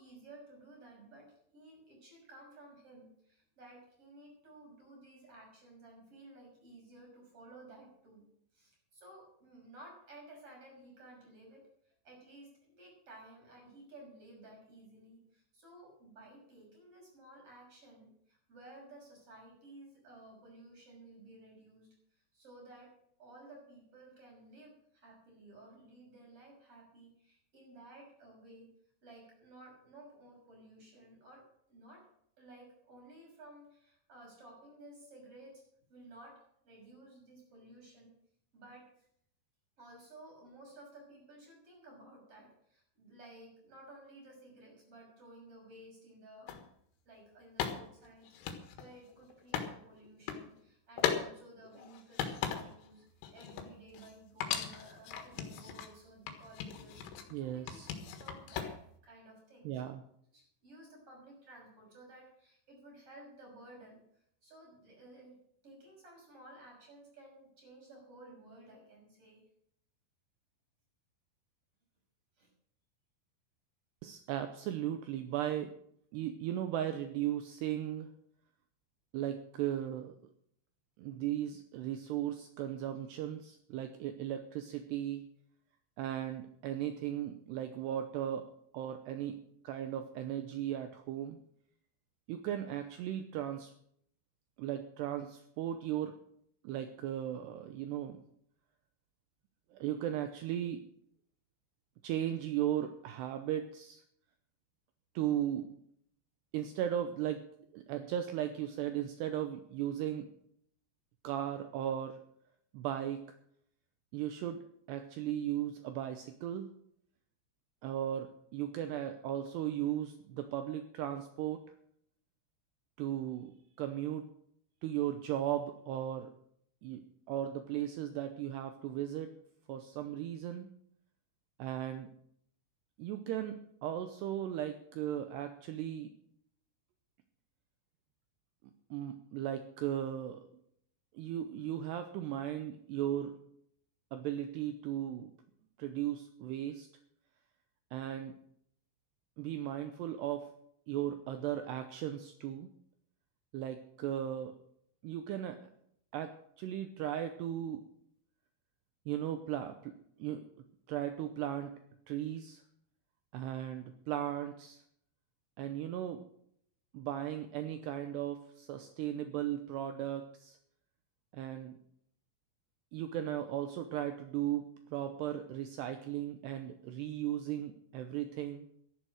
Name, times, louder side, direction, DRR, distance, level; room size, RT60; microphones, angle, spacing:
voice 1, 0.0-8.3 8.5-22.9 23.2-28.7 29.0-32.1 32.4-35.6 35.9-38.1 38.5-38.9 39.8-46.6 47.1-53.0 53.3-59.8 60.3-64.0 64.4-65.4 65.6-69.4 72.4-72.5, right 1 dB, 25° right, -1 dB, 7.0 m, -55 dB
sound 1, 46.5-46.6 47.6-49.7 50.0-50.4 51.0-51.3 51.6-52.9 53.2-54.1 54.4-55.9 56.3-57.3 57.7-59.0, left 8 dB, 75° left, 3.9 m, -38 dB
voice 2, 57.3-57.9 59.6-60.0 74.0-75.7 76.1-78.1 79.1-80.1 81.0-85.2 86.0-88.5 88.7-89.4 89.6-91.4 92.3-93.7 94.6-96.2 96.6-98.2 99.7-100.8 102.0-104.0 105.2-105.7 106.5-107.4 107.7-110.3 111.2-112.2 112.7-113.2 114.1-114.6 114.9-116.7 117.8-121.6 123.0-124.3 124.8-126.3 126.8-127.0 127.3-129.3 129.7-130.7 131.6-132.1 133.0-136.1 138.9-140.4 141.1-143.3 144.1-145.3 145.8-146.9 147.9-148.4 149.4-150.5 150.9-152.7 153.5-154.6 155.0-155.6 156.1-157.8 159.1-159.9 160.2-160.5 160.9-161.7 162.1-162.6 163.3-164.8 165.6-166.2 166.9-170.6 171.3-171.7 172.9-178.6, right 11 dB, 85° right, 8 dB, 2.4 m, -36 dB
13.5 x 11.0 x 6.5 m, 0.68 s
omnidirectional pair, 5.9 m